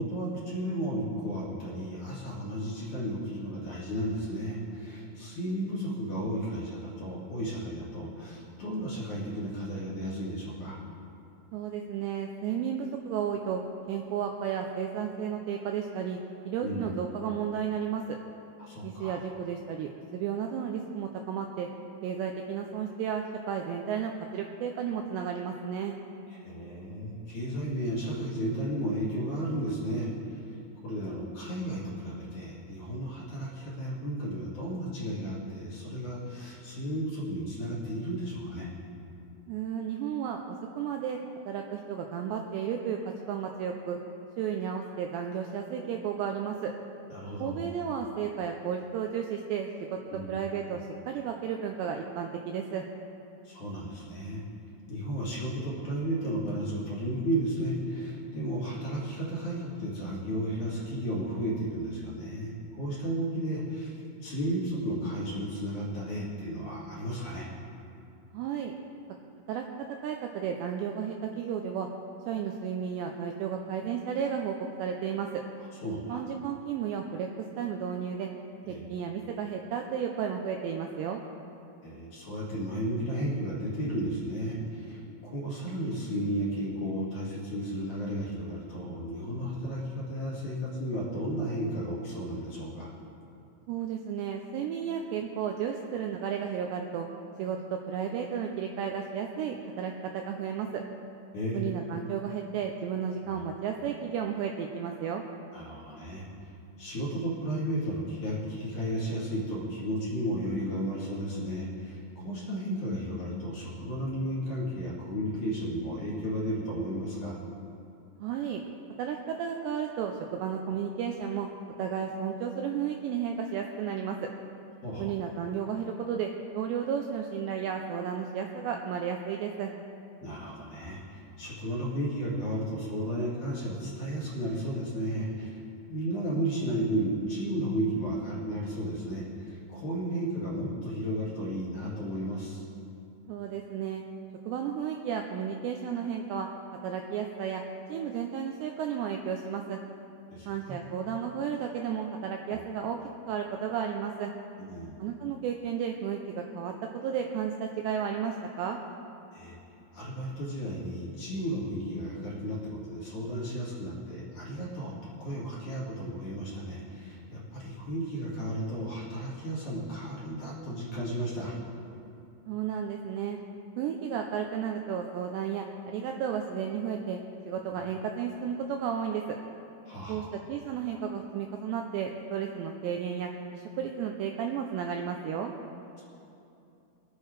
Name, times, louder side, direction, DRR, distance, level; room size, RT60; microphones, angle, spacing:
voice 1, 0.0-10.8 16.6-16.9 18.6-19.2 26.4-38.7 47.1-47.6 50.1-50.3 53.4-54.4 54.9-63.9 64.2-67.5 75.8-76.2 78.7-78.8 81.8-92.9 101.3-101.7 103.2-103.4 105.5-106.2 106.8-117.4 124.8-125.1 130.2-135.6 135.9-142.6 150.3-150.8 154.6-155.0 159.3-159.6 159.9-171.5 179.9-180.3, equal, 50° left, -7 dB, 2.9 m, -33 dB
voice 2, 11.5-13.6 13.9-16.2 16.5-18.2 18.8-21.7 22.0-26.0 39.5-40.4 40.8-41.2 41.5-43.0 43.3-44.0 44.4-46.7 47.4-50.0 50.3-52.9 68.3-68.7 69.5-69.7 70.0-71.9 72.3-75.4 76.1-77.3 77.6-78.3 78.7-81.2 93.7-97.1 97.4-100.8 101.5-105.2 118.2-118.6 119.0-121.5 121.8-124.3 125.0-129.7 143.3-144.0 144.4-146.5 146.8-147.6 147.9-149.8 150.5-153.0 153.3-154.3 155.0-158.8 172.5-173.4 173.8-177.2 177.5-179.4 180.1-185.5, right 8 dB, 85° right, 3 dB, 2.5 m, -33 dB
23.0 x 8.4 x 3.3 m, 2.7 s
omnidirectional pair, 5.6 m